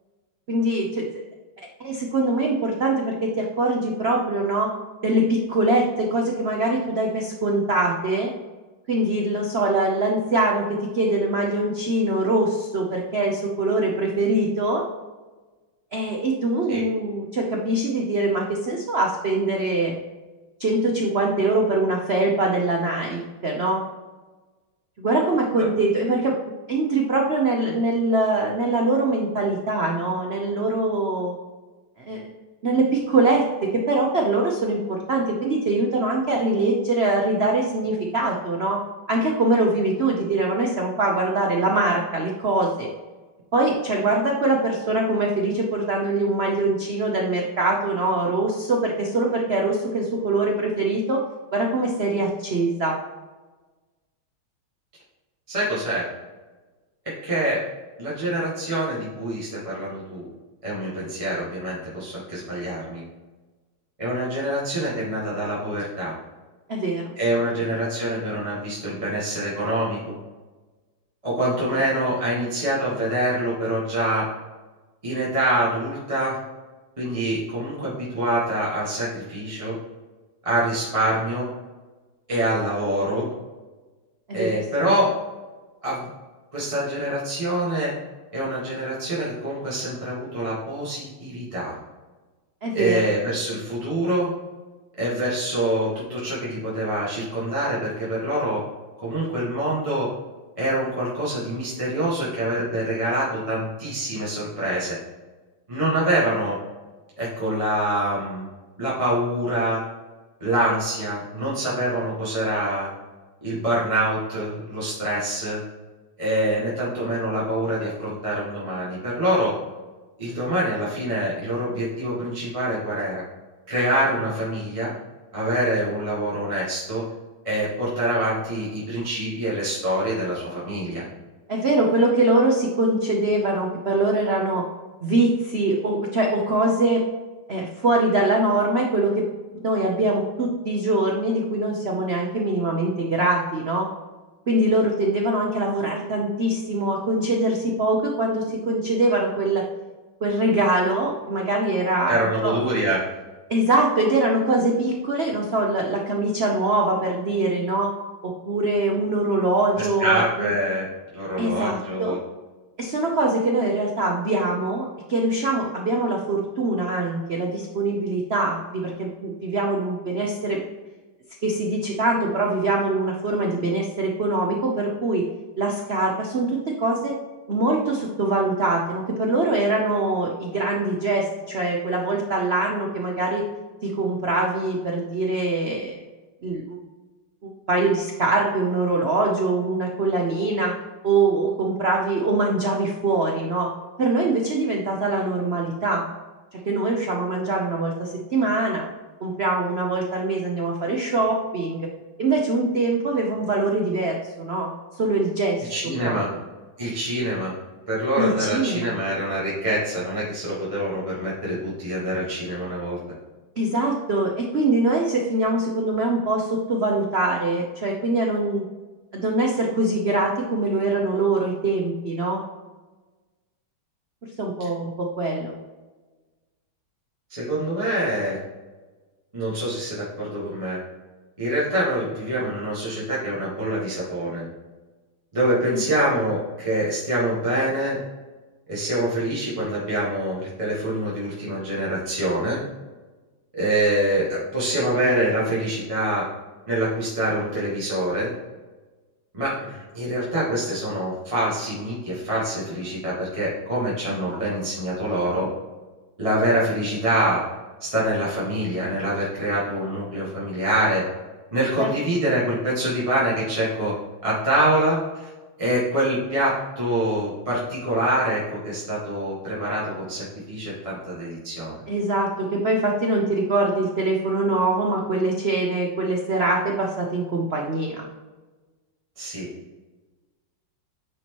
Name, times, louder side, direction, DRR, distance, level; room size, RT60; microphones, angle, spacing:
voice 1, 0.5-1.1 1.8-4.7 5.0-8.3 8.9-10.6 10.9-14.8 15.9-19.9 20.6-23.8 25.0-26.4 26.7-31.3 32.0-32.3 32.6-33.4 33.7-38.8 39.1-42.9 43.5-51.2 51.5-53.0 66.7-67.1 84.3-84.6 92.6-93.1 131.5-134.6 135.0-137.0 137.5-139.2 139.5-143.9 144.5-149.6 150.2-152.6 153.5-157.9 158.2-160.5 161.4-162.1 162.8-170.6 171.4-175.2 175.6-177.1 177.5-183.4 183.8-185.9 186.4-186.8 187.4-190.7 191.0-193.7 194.0-196.0 196.5-198.8 199.2-201.9 202.2-206.2 208.2-208.9 213.6-218.6 219.1-222.4 224.4-225.5 235.7-235.8 254.3-254.4 261.8-261.9 271.9-278.1, right 2 dB, 85° right, 0 dB, 0.5 m, -23 dB
voice 2, 55.5-56.0 57.2-57.6 58.0-60.3 60.6-63.0 64.0-66.1 67.2-70.1 71.2-74.2 75.0-76.4 77.0-79.8 80.4-81.5 82.3-83.3 84.3-85.1 85.8-86.1 86.5-87.9 88.3-91.8 92.7-94.3 95.0-98.6 99.0-100.1 100.6-105.0 105.7-106.6 107.2-108.5 108.8-109.8 110.4-112.9 113.4-115.6 116.2-119.5 120.2-123.2 123.7-124.9 125.3-127.0 127.4-131.0 152.0-153.0 159.8-160.9 161.1-162.2 205.7-206.3 206.8-207.5 207.9-213.0 227.3-228.4 229.3-230.8 231.4-234.4 235.3-238.0 238.7-242.6 243.5-246.2 246.7-248.3 249.3-255.5 256.2-257.4 257.8-261.0 261.5-263.9 264.2-265.3 265.6-271.8 279.2-279.5, right 1 dB, 20° right, -8 dB, 1.4 m, -25 dB
9.6 x 4.4 x 3.0 m, 1.2 s
omnidirectional pair, 2.3 m